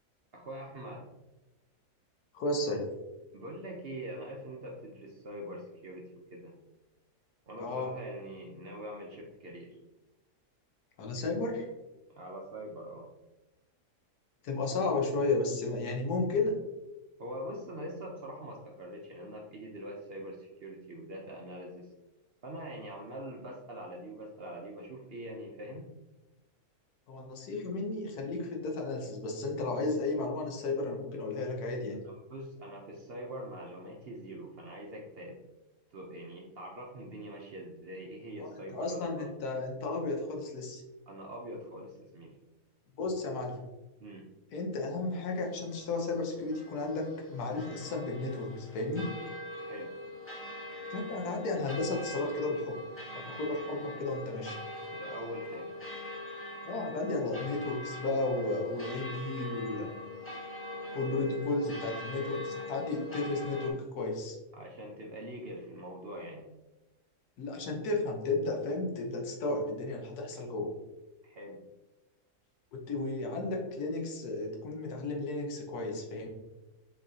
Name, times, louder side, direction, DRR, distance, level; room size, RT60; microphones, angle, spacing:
voice 1, 0.3-1.1 3.3-6.0 6.3-6.5 7.5-9.8 12.1-13.1 17.2-21.9 22.4-25.9 32.0-35.3 35.9-39.3 41.1-42.3 44.0-44.3 49.6-49.9 54.9-55.7 64.5-66.4 71.2-71.6, equal, 55° right, -1 dB, 0.7 m, -43 dB
voice 2, 2.3-2.9 7.6-7.9 11.0-11.7 14.4-16.6 27.1-32.0 38.4-40.8 43.0-43.6 44.5-49.2 50.9-52.8 53.1-54.6 56.6-59.9 60.9-64.4 67.4-70.7 72.7-76.3, left 2 dB, 80° left, 1 dB, 1.4 m, -33 dB
sound 1, 45.1-63.7, left 1 dB, 10° left, 0.6 m, -42 dB
5.7 x 3.2 x 2.7 m, 1.0 s
omnidirectional pair, 1.6 m